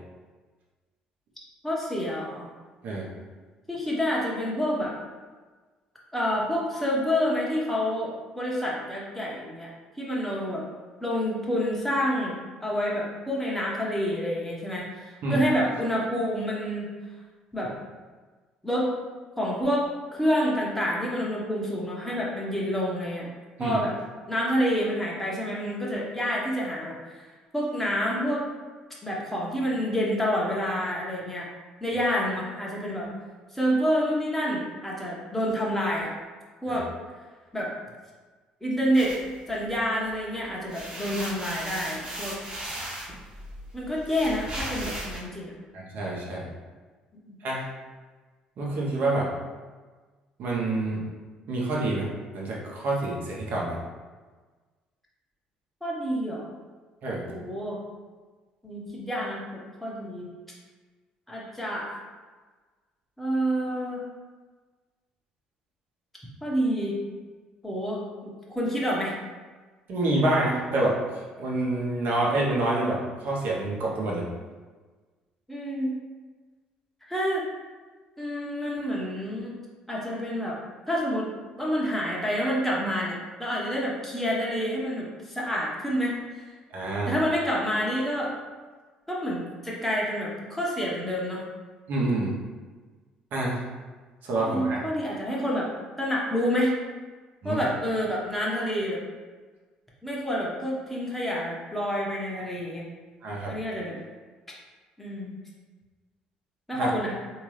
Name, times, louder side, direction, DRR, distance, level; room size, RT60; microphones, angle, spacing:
voice 1, 1.6-2.5 3.7-4.9 6.1-9.7 10.0-10.6 11.0-16.9 17.5-17.7 18.6-18.9 19.4-23.3 23.6-23.9 24.3-27.2 27.5-28.5 29.0-31.5 31.8-33.1 33.5-36.1 36.6-36.9 37.5-37.7 38.6-39.1 39.5-42.4 43.7-45.5 47.2-47.4 55.8-56.5 57.3-57.8 58.6-60.3 61.3-62.0 63.2-64.1 66.4-67.0 67.6-69.1 75.5-76.0 77.0-77.5 78.2-79.6 79.9-80.6 80.9-81.3 81.6-86.5 87.1-88.3 89.1-91.4 94.4-95.7 96.0-96.7 97.4-99.0 100.0-102.9 103.5-104.0 105.0-105.4 106.7-107.1, equal, 5° left, -5 dB, 1.1 m, -28 dB
sound 1, 39.0-40.1 40.5-45.2, right 1 dB, 30° right, 1.2 m, -37 dB
voice 2, 45.7-46.4 47.4-47.6 48.6-49.3 50.4-51.0 51.5-52.1 52.3-53.8 57.0-57.3 69.9-71.0 71.4-74.3 86.7-87.1 91.9-92.4 93.3-93.6 94.2-94.8 97.4-97.6 103.2-103.6 106.7-106.9, right 2 dB, 60° right, -4 dB, 1.0 m, -27 dB
3.6 x 2.8 x 3.2 m, 1.4 s
hypercardioid pair, 55°, 4 cm